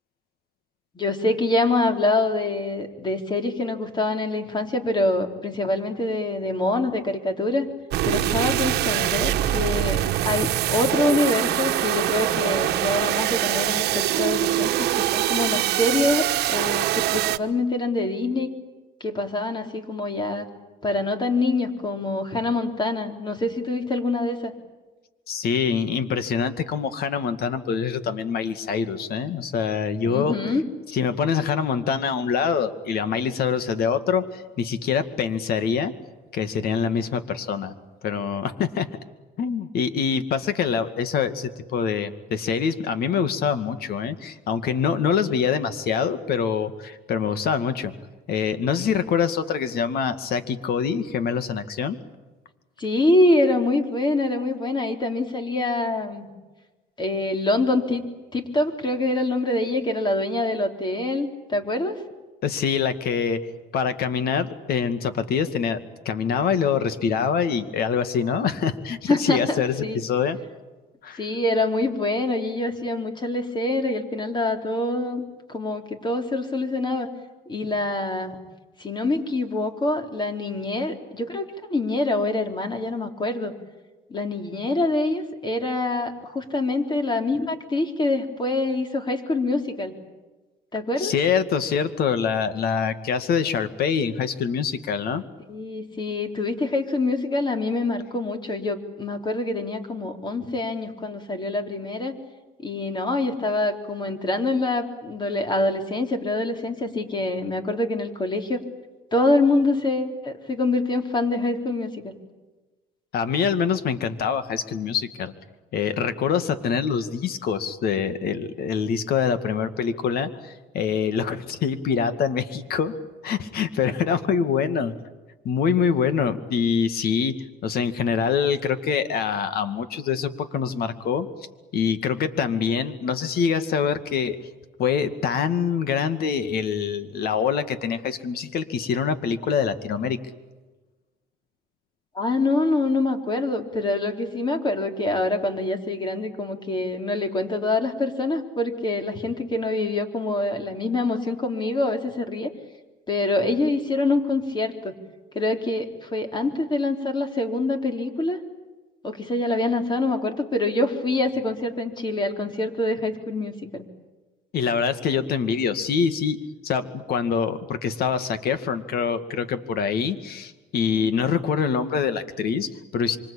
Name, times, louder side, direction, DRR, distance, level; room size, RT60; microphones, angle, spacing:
voice 1, 0.9-7.7 8.0-18.5 19.0-20.5 20.8-24.5 30.1-30.6 52.8-56.3 57.0-58.0 58.3-62.0 69.1-70.0 71.2-77.1 77.5-78.4 78.8-83.5 84.1-90.0 90.7-91.1 95.5-102.1 102.6-108.6 109.1-112.2 142.1-152.5 153.1-154.9 155.3-158.4 159.0-163.9, left 2 dB, 25° left, 5 dB, 3.9 m, -25 dB
sound 1, 7.9-17.4, right 14 dB, 75° right, 1.2 m, -24 dB
voice 2, 25.3-30.4 30.9-35.9 36.3-37.7 38.0-38.9 39.4-47.9 48.3-52.0 62.4-63.4 63.7-70.4 71.0-71.2 91.0-95.2 113.1-115.3 115.7-122.9 123.2-124.9 125.4-127.3 127.6-131.3 131.7-134.4 134.8-140.2 164.5-166.4 166.6-173.2, left 6 dB, 65° left, 11 dB, 2.3 m, -25 dB
26.0 x 25.5 x 8.8 m, 1.2 s
cardioid pair, 110°, 17 cm